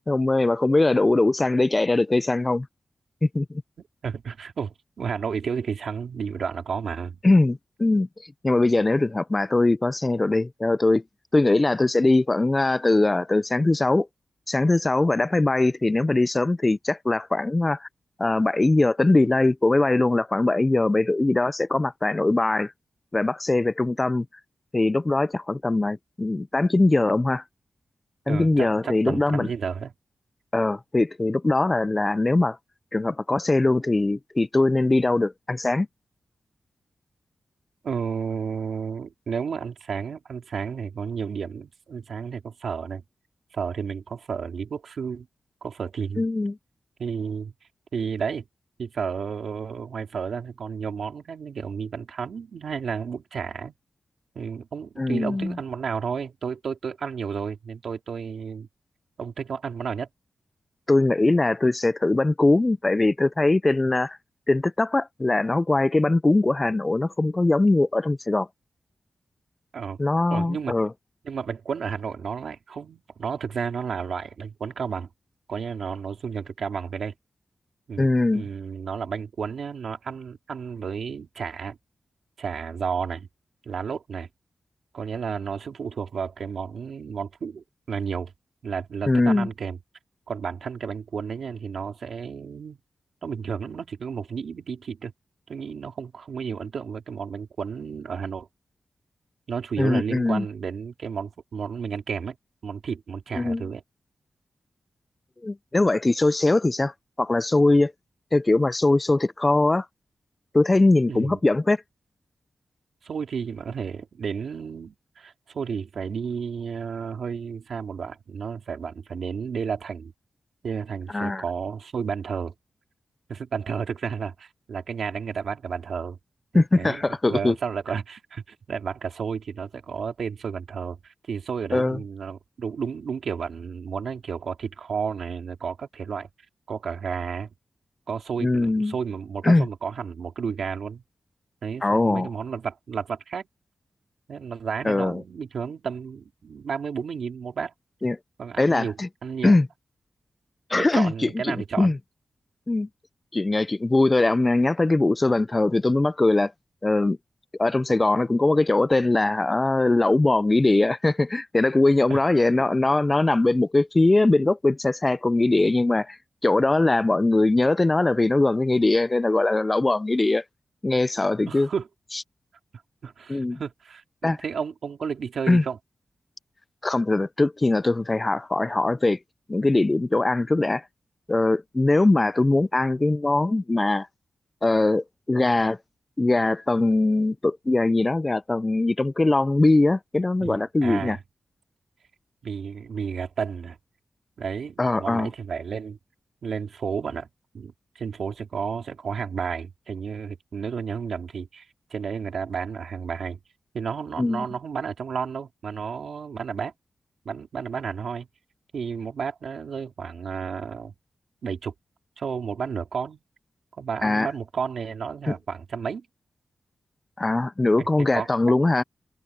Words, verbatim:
Không ơi, mà không biết là đủ đủ xăng để chạy ra được cây xăng không? Ồ, ở Hà Nội thiếu gì cây xăng, đi một đoạn là có mà. Ừ. Nhưng mà bây giờ nếu trường hợp mà tôi có xe rồi đi, rồi tôi tôi nghĩ là tôi sẽ đi khoảng à, từ à, từ sáng thứ sáu sáng thứ sáu và đáp máy bay thì nếu mà đi sớm thì chắc là khoảng uh, bảy giờ, tính delay của máy bay luôn là khoảng bảy giờ bảy rưỡi gì đó sẽ có mặt tại Nội Bài và bắt xe về trung tâm. Thì lúc đó chắc khoảng tầm là ừ, tám chín giờ ông ha. tám Ừ, chín chắc giờ chắc thì lúc tầm đó tám mình chín giờ đấy. ờ thì thì lúc đó là là nếu mà trường hợp mà có xe luôn thì thì tôi nên đi đâu được ăn sáng? Ừ, nếu mà ăn sáng ăn sáng thì có nhiều điểm. Ăn sáng thì có phở này. Phở thì mình có phở Lý Quốc Sư, có phở Thìn. Ừ. thì thì đấy, thì phở, ngoài phở ra thì còn nhiều món khác như kiểu mì Văn Thắn hay là bún chả. Ừ, ông Ừ. tùy là ông thích ăn món nào thôi. Tôi tôi tôi ăn nhiều rồi nên tôi tôi ông thích ăn món nào nhất? Tôi nghĩ là tôi sẽ thử bánh cuốn, tại vì tôi thấy trên à, trên TikTok á là nó quay cái bánh cuốn của Hà Nội nó không có giống như ở trong Sài Gòn. ờ, ờ nó nhưng mà ờ nhưng mà bánh cuốn ở Hà Nội nó lại không, nó thực ra nó là loại bánh cuốn Cao Bằng, có nghĩa là nó nó du nhập từ Cao Bằng về đây. ừ, ừ, ừ, nó là bánh cuốn nhá, nó ăn ăn với chả chả giò này, lá lốt này, có nghĩa là nó sẽ phụ thuộc vào cái món món phụ là nhiều, là là ừ, thức ăn ăn kèm. Còn bản thân cái bánh cuốn đấy nha thì nó sẽ, nó bình thường lắm, nó chỉ có mộc nhĩ với tí thịt thôi. Tôi nghĩ nó không không có nhiều ấn tượng với cái món bánh cuốn ở Hà Nội. Nó chủ ừ, yếu là ừ, liên quan đến cái món phụ- món mình ăn kèm ấy, món thịt, món chả các thứ ừ. ấy. Nếu vậy thì xôi xéo thì sao, hoặc là xôi theo kiểu mà xôi xôi thịt kho á, tôi thấy nhìn cũng hấp Ừ. dẫn phết. Xôi thì bạn có thể đến, xôi thì phải đi ờ, hơi xa một đoạn, nó phải, bạn phải đến Đê La Thành. Đê La Thành sẽ À. có xôi bàn thờ. Cái sự bàn thờ thực ra là là cái nhà đấy người ta bán cả bàn thờ đấy, và sau lại còn lại bán cả xôi thì nó sẽ có tên xôi bàn thờ. Thì xôi ở đấy thì Ừ. nó đúng đúng đúng kiểu bạn muốn ấy, kiểu có thịt kho này, rồi có các thể loại, có cả gà, có xôi. Ừ. Xôi mà một bát xôi mà có hẳn một cái đùi gà luôn đấy, xong mấy cái Ồ. món lặt vặt lặt vặt khác. Đấy, nó giá thì nó Ừ. cũng bình thường, tầm ba mươi bốn mươi nghìn một bát. Dạ. Và Ấy ăn là nhiều, ăn nhiều, chọn chuyện cái nào chuyện thì chọn. Ừ. chuyện ờ, chuyện vui thôi, đã ông đang nhắc tới cái vụ xôi bàn thờ thì tôi mới mắc cười là ờ, ở trong Sài Gòn nó cũng có một cái chỗ tên là ở Lẩu Bò Nghĩa Địa thì nó cũng y như ông nói vậy, nó nó nó nằm bên một cái phía bên góc bên xa xa con nghĩa địa, nhưng mà chỗ đó là mọi người nhớ tới nó là vì nó gần cái nghĩa địa nên là gọi là Lẩu Bò Nghĩa Địa. Nghe sợ thì chứ. Ừ. À, Thế ông ông có lịch đi chơi gì không? không thì trước tiên là tôi phải hỏi hỏi hỏi về những cái địa điểm chỗ ăn trước đã. ờ, Nếu mà tôi muốn ăn cái món mà ờ, gà gà tần tự- gà gì đó, gà tần gì trong cái lon bia á, cái đó nó gọi Mì là cái gì nhỉ? à, mì mì gà tần à? Đấy, ờ ờ món đấy thì phải lên lên phố bạn ạ. Trên phố sẽ có sẽ có hàng bài, hình như nếu tôi nhớ không nhầm thì trên đấy người ta bán ở hàng bài. Thì nó nó ừ, nó nó không bán ở trong lon đâu, mà nó bán ở bát, bán bán ở bát hẳn hoi. Thì một bát nó rơi khoảng uh, bảy chục cho một bát nửa con. Có bát à bát một con này nó là khoảng trăm mấy. À, nửa con cái gà có tần luôn á hả?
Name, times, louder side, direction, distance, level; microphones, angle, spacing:
voice 1, 0.1-2.7 3.3-3.6 7.2-8.1 8.4-11.0 11.3-14.1 14.5-17.9 18.2-22.7 23.1-24.3 24.7-27.4 28.3-29.5 30.5-32.6 32.9-35.9 46.2-46.6 55.0-55.6 60.9-64.2 64.5-68.5 70.0-70.9 78.0-78.5 89.1-89.5 99.8-100.5 103.3-103.7 105.4-107.9 108.3-109.9 110.5-111.8 121.1-121.4 126.5-127.6 131.7-132.0 138.4-138.9 139.4-139.7 141.8-142.3 144.8-145.2 148.0-148.2 148.6-149.1 149.4-149.7 150.7-152.0 152.7-152.9 153.3-156.5 156.8-157.2 157.6-166.2 166.4-170.4 170.8-171.7 173.3-173.6 174.2-174.4 175.5-175.6 176.8-179.2 179.5-180.8 181.3-184.1 184.6-185.8 186.2-191.2 194.8-195.3 204.2-204.5 214.0-214.3 215.3-215.4 217.2-218.8, left 2 dB, 20° left, 0.3 m, -21 dB
voice 2, 4.0-7.2 28.3-29.9 37.8-43.0 43.5-45.3 45.6-46.3 47.0-47.5 47.9-48.4 48.8-53.7 54.4-58.7 59.2-60.1 69.7-70.0 70.3-70.8 71.2-75.1 75.5-77.1 77.9-81.8 82.4-83.3 83.7-84.3 84.9-88.3 88.6-89.8 90.3-92.8 93.2-95.1 95.5-98.5 99.5-102.4 102.6-103.8 111.1-111.4 113.0-120.1 120.6-122.5 123.3-126.2 126.5-136.3 136.7-137.5 138.1-141.0 141.6-143.5 144.3-147.7 148.4-149.0 149.2-149.5 150.8-152.0 162.1-162.2 162.5-162.6 171.5-171.9 173.0-175.8 190.4-191.2 192.4-193.8 194.4-196.0 196.4-197.3 197.5-201.7 201.9-203.4 203.7-206.7 207.3-208.3 208.7-210.9 211.4-211.7 212.2-213.2 213.8-216.1 217.8-218.3, right 6 dB, 75° right, 3.5 m, -32 dB
wide cardioid pair, 165°, 0 cm